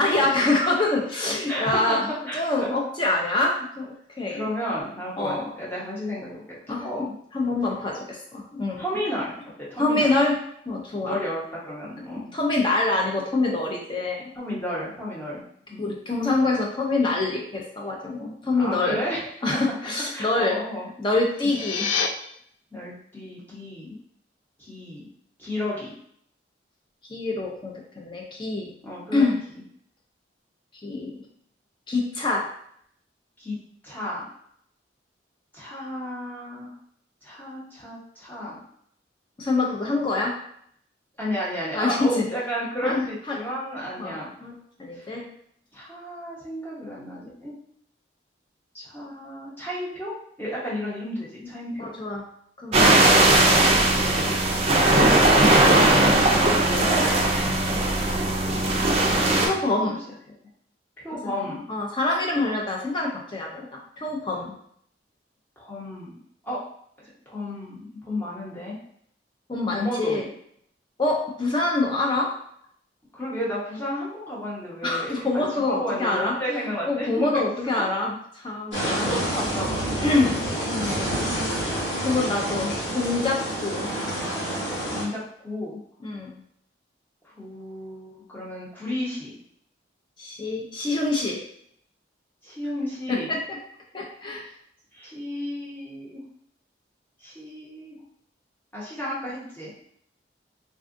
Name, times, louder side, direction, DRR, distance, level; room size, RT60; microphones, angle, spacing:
voice 1, 0.0-2.1 2.3-4.4 5.2-5.5 6.7-8.8 9.8-10.4 10.7-11.2 12.3-14.3 15.8-19.0 19.4-20.6 21.0-21.9 27.1-28.7 29.1-29.4 30.8-31.1 31.9-32.4 39.4-40.3 41.7-42.2 42.8-43.4 44.0-44.5 44.8-45.2 51.4-51.5 51.8-52.2 52.6-53.2 54.9-55.3 56.6-57.1 59.4-60.0 61.7-64.5 69.5-70.3 71.0-72.3 74.8-76.3 76.9-79.1 80.0-80.4 80.7-81.0 82.0-83.9 86.0-86.4 90.2-91.4 93.1-93.6 93.9-94.4, left 2 dB, 25° left, -1 dB, 0.5 m, -25 dB
voice 2, 1.5-2.0 2.3-2.8 4.3-7.1 8.8-10.2 11.0-12.3 14.3-15.4 15.7-15.9 18.6-19.6 20.1-20.9 21.4-21.6 22.7-23.9 24.6-25.1 25.4-25.9 28.8-29.2 29.5-29.6 33.4-33.6 33.8-34.3 35.5-36.7 37.2-38.6 41.2-44.3 44.9-45.2 45.7-47.6 48.7-50.1 50.4-51.9 59.8-60.0 61.0-61.6 65.6-66.1 66.4-66.6 67.0-68.8 69.7-70.3 73.1-75.2 75.6-77.3 78.7-80.7 84.9-85.2 85.4-85.8 87.2-89.4 92.4-93.3 94.3-94.5 94.9-96.2 97.2-98.0 98.7-99.7, equal, 10° left, -7 dB, 0.9 m, -32 dB
sound 1, 21.3-22.1, left 6 dB, 85° left, 0.3 m, -27 dB
sound 2, 52.7-59.5, right 2 dB, 30° right, 0.4 m, -18 dB
sound 3, 78.7-85.0, right 1 dB, 70° left, 1.4 m, -28 dB
3.5 x 2.3 x 2.5 m, 0.67 s
head